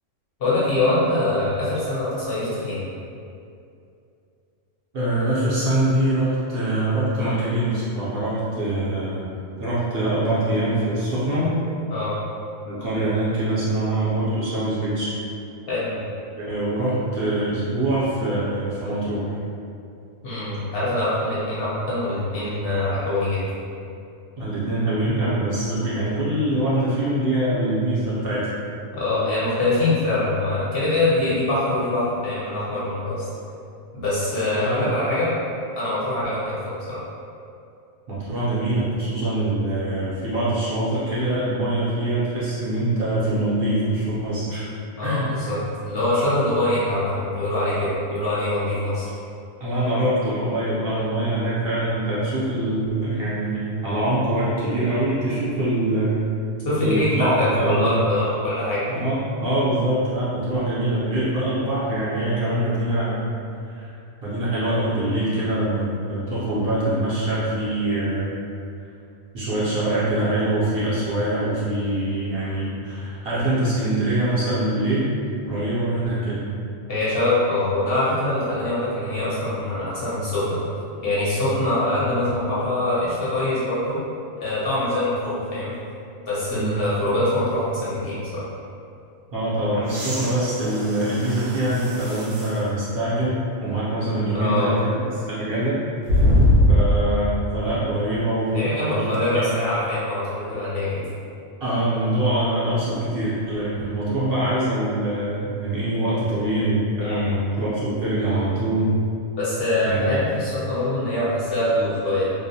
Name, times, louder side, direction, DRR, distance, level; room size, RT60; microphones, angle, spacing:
voice 1, 0.4-2.8 11.9-12.2 15.7-16.0 20.2-23.4 28.9-33.3 33.9-35.3 35.7-37.0 45.0-49.1 56.6-58.8 76.9-80.6 81.0-84.0 84.4-85.7 86.3-88.4 94.3-94.7 98.5-101.0 107.0-107.3 109.4-112.3, left 1 dB, 55° left, -9 dB, 0.8 m, -24 dB
voice 2, 4.9-9.3 9.6-11.5 12.6-15.1 16.4-19.3 24.4-28.5 34.5-34.8 38.1-44.7 45.0-45.3 49.6-56.3 56.8-57.9 58.9-63.3 63.7-63.9 64.2-68.3 69.3-75.1 75.4-76.5 86.5-86.8 89.3-95.8 96.1-96.2 96.7-99.5 101.6-108.9 109.8-110.2, right 1 dB, 60° right, -10 dB, 0.7 m, -24 dB
sound 1, 89.8-92.6 93.3-93.4 96.1-97.3 99.1-99.2, equal, 85° right, 0.9 m, -21 dB
2.4 x 2.1 x 2.6 m, 2.5 s
omnidirectional pair, 1.3 m